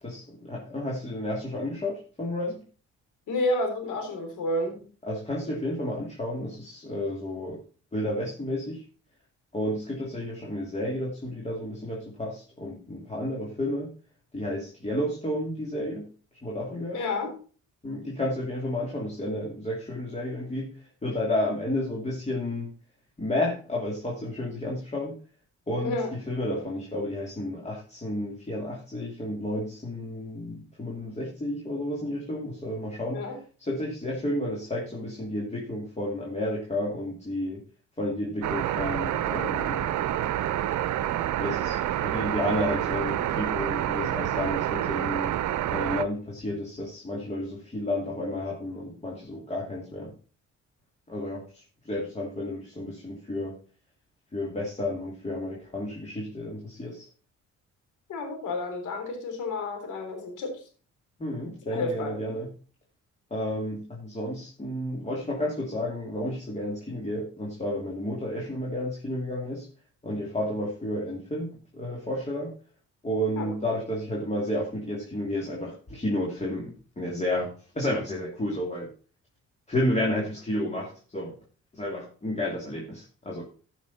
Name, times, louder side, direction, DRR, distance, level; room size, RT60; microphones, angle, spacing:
voice 1, 0.0-2.6 5.0-7.6 7.9-8.8 9.5-13.9 14.3-16.1 16.4-17.0 17.8-20.7 21.0-22.7 23.2-25.1 25.7-33.2 33.6-37.6 38.0-39.9 41.4-45.4 45.7-50.1 51.1-53.5 54.3-57.1 61.2-62.5 63.3-69.7 70.0-72.5 73.0-78.9 79.7-81.3 81.7-83.4, left 1 dB, 20° left, -3 dB, 2.7 m, -31 dB
voice 2, 3.3-4.8 16.9-17.3 25.8-26.1 33.1-33.4 58.1-60.5 61.7-62.2 73.4-73.5, left 2 dB, 80° left, 4 dB, 3.6 m, -30 dB
sound 1, 38.4-46.0, right 12 dB, 70° right, 0.8 m, -28 dB
14.5 x 6.3 x 4.2 m, 0.40 s
cardioid pair, 90°, 30 cm